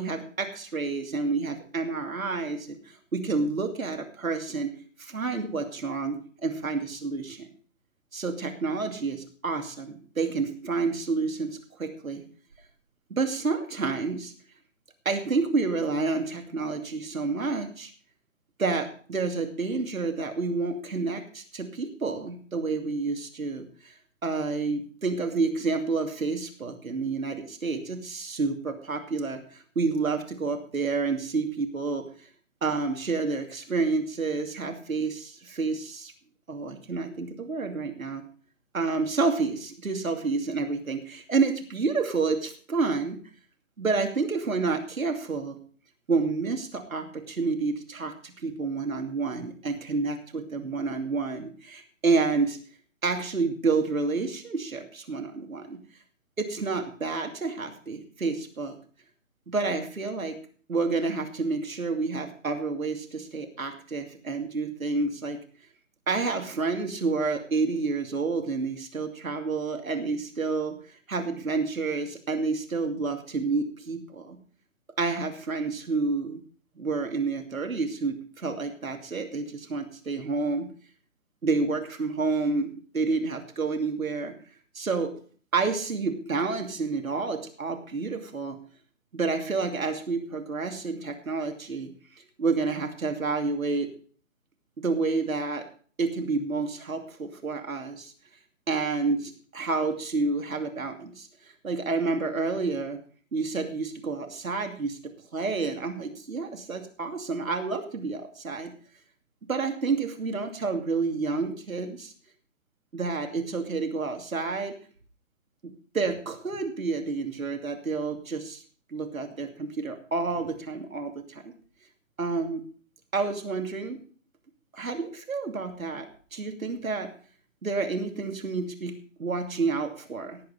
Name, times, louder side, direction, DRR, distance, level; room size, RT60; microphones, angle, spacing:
voice 1, 0.0-4.7 5.0-7.5 8.1-12.2 13.1-14.3 15.0-17.9 18.6-23.9 24.2-32.0 32.6-36.1 36.5-38.2 38.7-43.2 43.8-45.6 46.1-52.6 53.0-55.8 56.4-58.8 59.5-60.4 60.7-65.4 66.1-70.8 71.1-74.4 75.0-76.4 76.8-80.7 81.4-84.3 84.7-85.1 85.5-88.6 89.1-93.9 94.8-95.6 96.0-98.1 98.7-103.0 103.3-105.0 105.3-108.7 109.5-112.1 112.9-114.7 115.9-118.6 118.9-121.5 122.2-122.6 123.1-124.0 124.7-126.0 126.3-127.1 127.6-128.9 129.2-130.4, right 4 dB, 90° right, 4 dB, 2.8 m, -29 dB
17.5 x 7.4 x 4.3 m, 0.43 s
hypercardioid pair, 155°, 40 cm